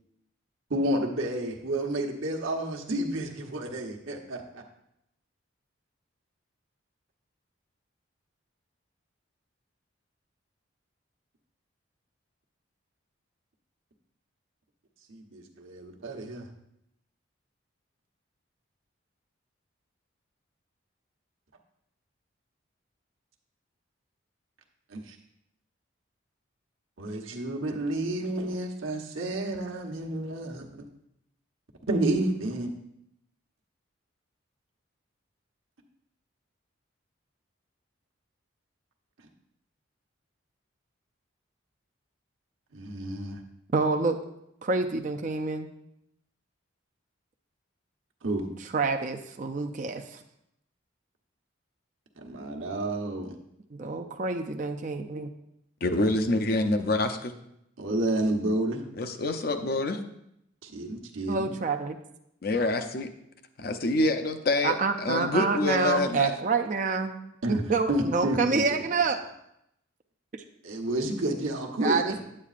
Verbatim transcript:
Who want the best? Hey, whoever made the best offer, Steve Biscuit for it. Hey. Steve Biscuit, everybody here. Would you believe me if I said I'm in love, baby? Mm. Oh, look, Crazy then came in. Who? Travis Lucas. Am I know? Oh, Crazy then came in. The realest nigga in Nebraska. What's that, Brody? What's, what's up, Brody? Chill, chill. Hello, Travis. There, I see. I see you at those things. Uh-uh, uh-uh, good now. That's right now. Don't, don't come here acting up. Hey, where's you good, y'all? Got it.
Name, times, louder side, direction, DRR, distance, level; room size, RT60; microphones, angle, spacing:
voice 1, 0.7-4.6 15.1-16.5 24.9-25.2 27.0-30.7 31.9-32.7 42.7-43.4 48.2-48.5 52.2-53.3 57.8-58.8 60.6-61.5 67.4-67.6 67.9-68.8 70.6-72.0, right 1 dB, 75° right, 1 dB, 1.0 m, -30 dB
voice 2, 43.7-44.2 44.6-45.7 48.7-50.2 53.7-55.3 61.3-62.0 64.6-67.1 67.5-69.2 71.8-72.2, right 4 dB, 40° right, 5 dB, 0.5 m, -27 dB
voice 3, 55.8-57.3 59.0-60.0 62.4-63.1 63.6-66.3, left 2 dB, 45° left, 7 dB, 0.5 m, -26 dB
9.1 x 8.6 x 2.5 m, 0.79 s
head